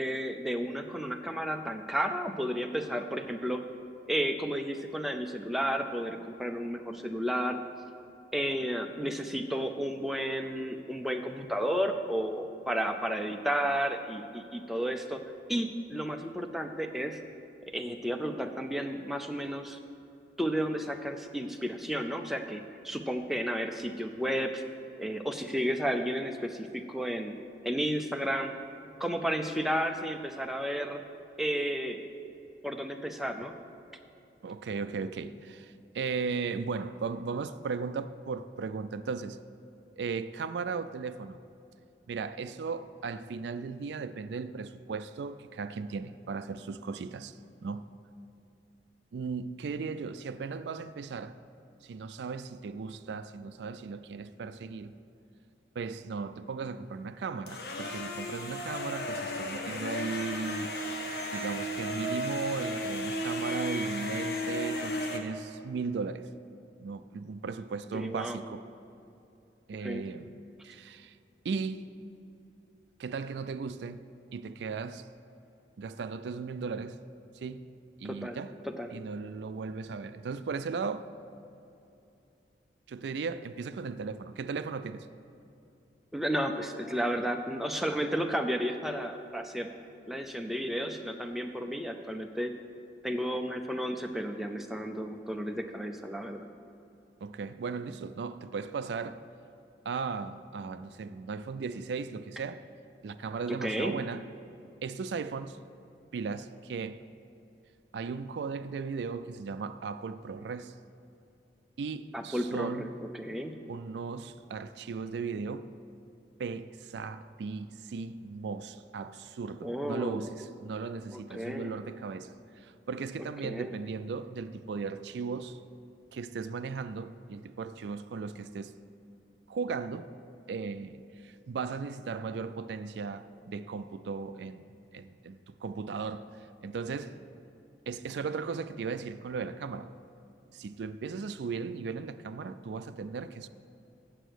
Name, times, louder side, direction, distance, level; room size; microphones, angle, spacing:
voice 1, 0.0-3.6 4.1-7.6 8.3-15.2 15.5-17.2 17.7-19.8 20.4-24.6 25.0-27.3 27.6-28.5 29.0-31.0 31.4-32.0 32.6-33.5 67.9-68.4 69.8-70.0 78.0-78.4 78.6-78.9 86.1-89.7 90.1-92.5 93.0-96.5 103.5-104.0 112.1-113.5 119.6-120.3 121.1-121.8 123.4-123.8, equal, ahead, 0.4 m, -32 dB
voice 2, 34.4-39.4 40.0-41.4 42.1-47.9 49.1-51.4 51.8-54.9 55.8-60.7 61.3-66.3 66.8-68.6 69.7-70.3 70.6-71.1 71.4-71.8 73.0-74.0 74.3-75.0 75.8-77.0 77.4-77.7 78.0-78.5 78.9-81.1 82.9-85.1 97.2-99.2 99.9-102.6 103.0-104.3 104.8-105.6 106.1-107.0 107.9-110.7 111.8-112.9 113.7-115.7 116.4-122.3 122.6-125.6 126.1-128.7 129.5-130.1 130.5-136.3 136.6-137.2 137.9-139.9 140.5-143.5, right 5 dB, 80° right, 0.4 m, -37 dB
sound 1, 57.5-65.2, equal, 70° left, 1.0 m, -34 dB
8.1 x 7.8 x 6.2 m
head